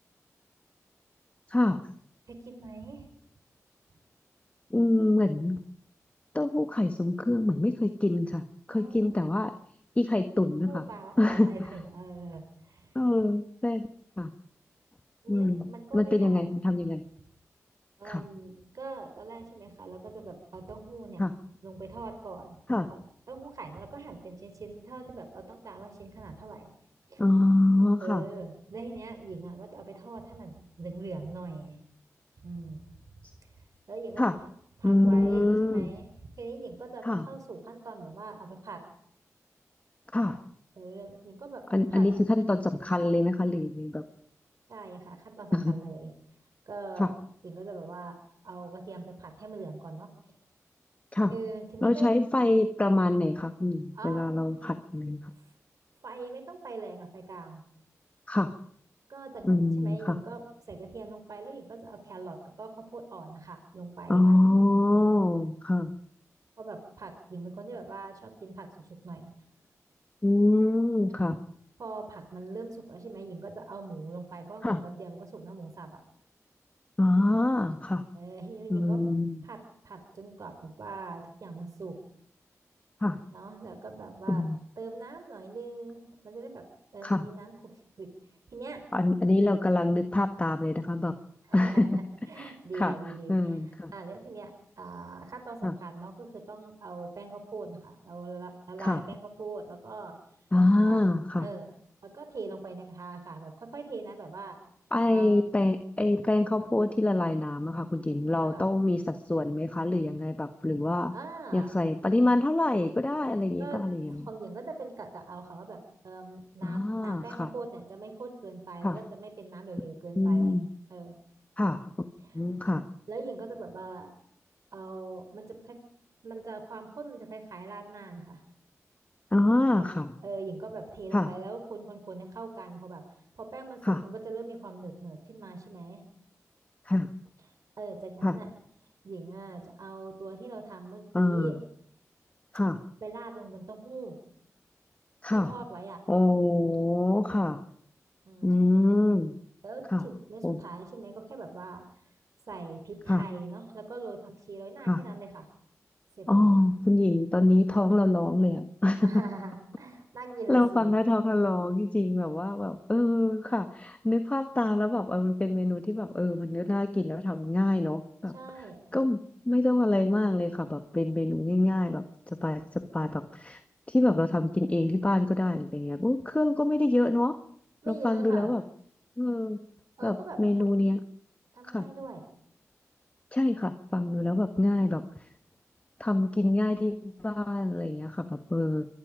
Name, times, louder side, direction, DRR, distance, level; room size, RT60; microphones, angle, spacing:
voice 1, 1.5-1.8 4.7-5.6 6.3-9.5 10.0-10.8 11.2-11.5 12.9-13.9 14.2-14.3 15.3-15.7 15.9-17.0 18.0-18.2 21.2-21.3 22.7-22.9 27.2-28.2 34.2-34.3 34.8-35.9 37.0-37.3 40.1-40.5 41.7-44.0 45.5-45.7 47.0-47.1 51.1-51.3 51.8-55.2 58.3-58.5 59.4-60.2 64.1-65.9 70.2-71.4 74.6-74.8 77.0-78.0 78.7-79.4 83.0-83.2 84.3-84.6 87.0-87.3 88.9-91.1 91.5-92.0 92.4-92.9 93.3-93.9 95.6-95.7 98.8-99.0 100.5-101.5 104.9-111.1 111.5-114.2 116.6-117.5 118.8-119.0 120.2-120.7 121.6-121.9 122.3-122.8 129.3-130.1 131.1-131.3 133.8-134.0 136.8-137.1 138.2-138.3 141.1-141.6 142.5-142.8 145.2-145.5 146.1-147.6 148.4-149.3 149.9-150.0 150.4-150.6 153.1-153.2 154.8-155.0 156.3-159.2 160.5-168.3 168.9-169.2 169.4-173.6 173.9-177.4 177.9-178.6 179.2-179.6 180.0-181.0 181.6-181.9 183.3-185.0 186.0-188.9, left 2 dB, 25° left, 8 dB, 1.5 m, -25 dB
voice 2, 2.3-3.1 8.7-9.4 10.6-12.9 15.2-16.4 18.0-21.2 21.6-22.6 22.9-23.0 23.3-26.7 27.1-27.2 28.0-31.8 32.4-32.8 33.2-33.3 33.9-34.3 34.8-36.1 36.4-38.8 40.8-42.1 44.7-46.1 46.7-47.1 47.4-48.2 48.4-50.1 51.3-52.1 54.0-54.7 56.0-57.6 59.1-64.4 64.9-65.5 66.6-69.3 71.2-71.3 71.8-76.0 78.1-79.0 79.4-82.0 83.3-84.4 84.8-86.7 86.9-88.1 88.5-88.9 91.5-93.6 93.9-100.2 100.8-101.0 101.4-101.7 102.0-104.6 105.1-105.4 108.4-108.6 111.1-111.7 113.6-120.6 120.9-121.2 122.2-122.4 123.1-124.1 124.7-125.8 126.2-128.4 129.7-129.9 130.2-133.0 133.4-136.0 137.8-138.5 139.0-141.6 143.0-144.2 145.3-146.1 148.2-148.6 149.6-151.9 152.5-155.5 156.2-156.5 159.0-160.9 168.3-168.8 177.8-178.5 180.0-180.8 181.5-182.2, right 3 dB, 75° right, 7 dB, 4.5 m, -42 dB
25.0 x 20.5 x 5.1 m, 0.63 s
cardioid pair, 45°, 6 cm